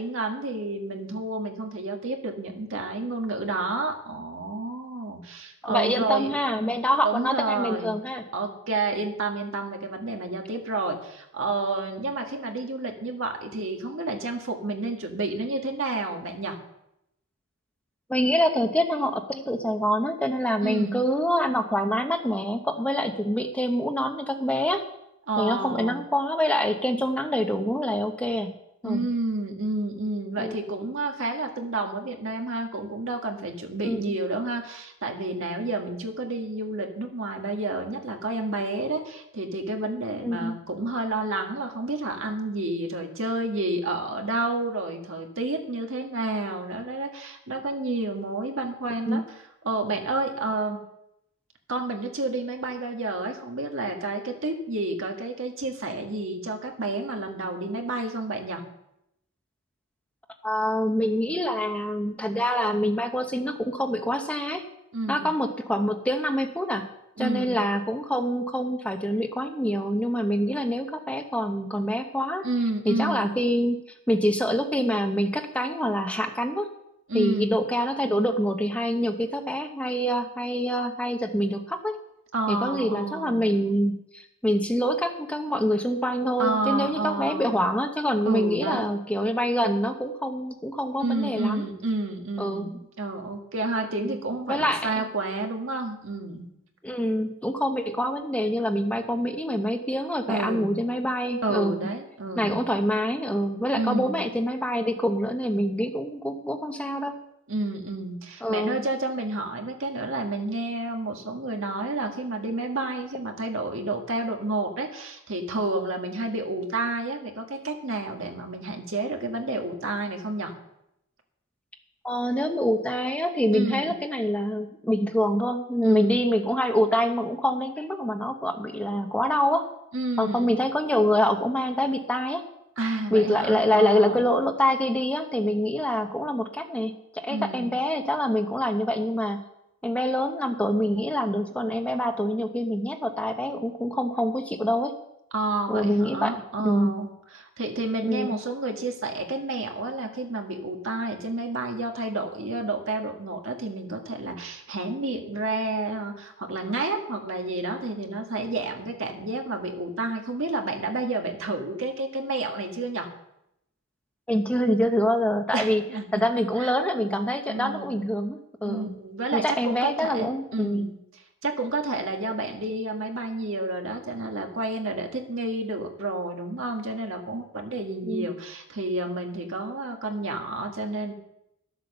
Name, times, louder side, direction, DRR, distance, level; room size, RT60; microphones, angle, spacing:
voice 1, 0.0-6.3 6.6-6.8 7.0-7.9 8.3-16.6 20.6-21.1 25.3-26.0 28.8-49.2 49.6-50.8 51.7-58.6 64.9-65.3 67.2-67.6 72.4-73.3 77.1-77.6 82.3-83.5 86.4-87.7 88.3-88.9 91.0-96.5 100.3-100.8 101.4-102.6 103.7-104.2 107.5-120.5 123.5-124.0 125.8-126.2 129.9-130.6 132.8-134.2 137.3-137.7 145.3-163.1 165.5-166.2 166.6-166.7 167.5-168.0 168.6-170.9 171.4-181.1, right 2 dB, 70° right, 3 dB, 1.8 m, -30 dB
voice 2, 5.6-8.2 18.1-24.8 25.4-28.5 28.8-29.1 30.4-30.6 33.8-34.1 40.2-40.6 49.1-49.2 60.4-64.6 65.1-66.8 67.2-72.5 72.8-73.8 74.1-76.7 77.1-82.0 82.5-91.7 92.4-92.6 94.0-94.2 94.5-95.0 96.8-101.9 102.4-107.1 108.4-108.8 122.0-129.6 130.2-132.4 133.1-139.4 139.8-144.9 145.7-146.4 146.6-146.9 148.0-148.4 164.3-165.8 166.1-168.9 169.3-170.9 178.0-178.3, equal, 5° left, 5 dB, 0.8 m, -26 dB
12.0 x 8.0 x 6.7 m, 0.81 s
head